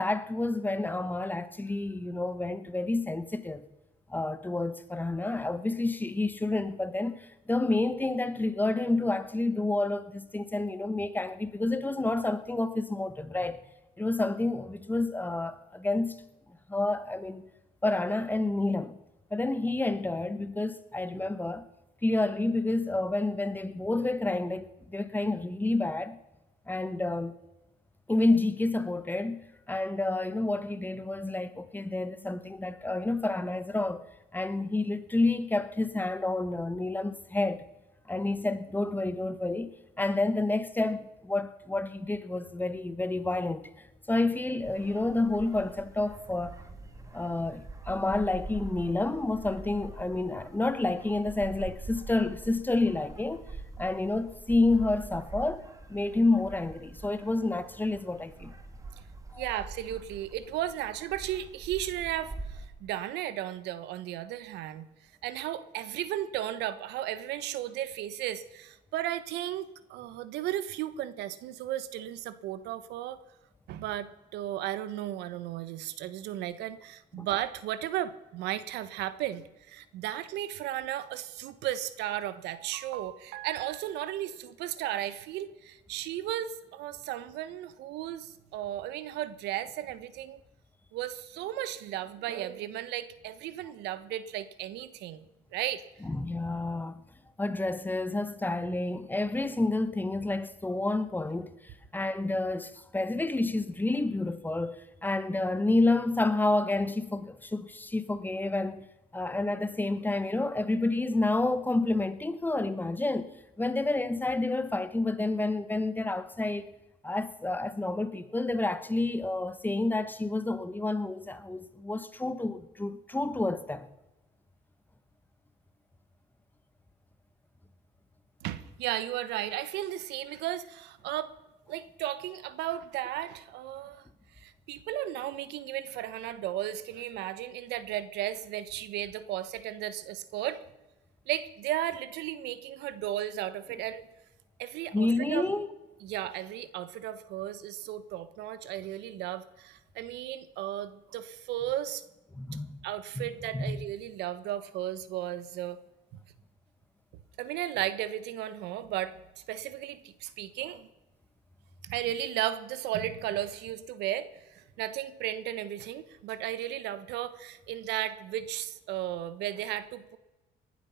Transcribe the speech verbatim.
That was when Amal actually, you know, went very sensitive uh, towards Farhana. Obviously, she, he shouldn't, but then the main thing that triggered him to actually do all of these things and, you know, make angry, because it was not something of his motive, right? It was something which was uh, against her, I mean, Farhana and Neelam. But then he entered because I remember clearly, because uh, when when they both were crying, like they were crying really bad, and um, even G K supported. And uh, you know what he did was like, okay, there is something that uh, you know Farhana is wrong, and he literally kept his hand on uh, Neelam's head, and he said, "Don't worry, don't worry." And then the next step, what what he did was very very violent. So I feel uh, you know the whole concept of uh, uh, Amal liking Neelam was something, I mean, not liking in the sense like sister sisterly liking, and you know seeing her suffer made him more angry. So it was natural, is what I feel. Yeah, absolutely. It was natural, but she he shouldn't have done it on the on the other hand. And how everyone turned up, how everyone showed their faces. But I think uh, there were a few contestants who were still in support of her. But uh, I don't know. I don't know. I just I just don't like it. But whatever might have happened, that made Farhana a superstar of that show. And also, not only superstar, I feel she was uh, someone who's, uh, I mean, her dress and everything was so much loved by everyone. Like, everyone loved it like anything, right? Yeah, her dresses, her styling, every single thing is like so on point. And uh, specifically, she's really beautiful. And uh, Neelam somehow again she for, she, she forgave, and uh, and at the same time, you know, everybody is now complimenting her. Imagine when they were inside, they were fighting, but then when when they're outside, as uh, as normal people, they were actually uh, saying that she was the only one who's who's who was true to true, true towards them. Yeah, you are right. I feel the same because, uh, like talking about that, uh, people are now making even Farhana dolls. Can you imagine in that red dress when she wear the corset and the s- uh, skirt? Like they are literally making her dolls out of it, and every outfit of Really? yeah, every outfit of hers is so top notch. I really loved. I mean, uh, the first outfit that I really loved of hers was. Uh, I mean, I liked everything on her, but specifically t- speaking, I really loved the solid colors she used to wear. Nothing print and everything, but I really loved her in that which uh, where they had to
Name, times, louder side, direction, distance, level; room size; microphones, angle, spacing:
voice 1, 0.0-3.6 4.1-13.6 14.0-16.2 16.7-17.5 17.8-19.0 19.3-21.7 22.0-26.2 26.7-27.3 28.1-29.4 29.7-34.0 34.3-37.6 38.1-43.7 44.1-46.6 47.1-53.4 53.8-58.5 59.3-59.6 77.2-77.3 96.0-97.0 97.4-104.8 105.0-108.9 109.1-116.7 117.0-123.9 144.9-145.7 152.3-152.8 153.5-153.6, left 2 dB, 10° left, 1.1 m, -29 dB
sound 1, 44.6-62.7, right 3 dB, 20° right, 2.1 m, -45 dB
voice 2, 59.4-64.9 65.2-73.2 73.7-90.4 90.9-95.2 95.5-95.8 128.4-131.3 131.7-134.1 134.4-140.6 141.3-144.1 144.6-145.4 146.0-152.0 152.8-155.8 156.1-156.2 157.4-159.2 159.5-160.9 161.8-170.2, right 12 dB, 85° right, 1.1 m, -35 dB
19.5 x 12.0 x 5.7 m
cardioid pair, 110°, 17 cm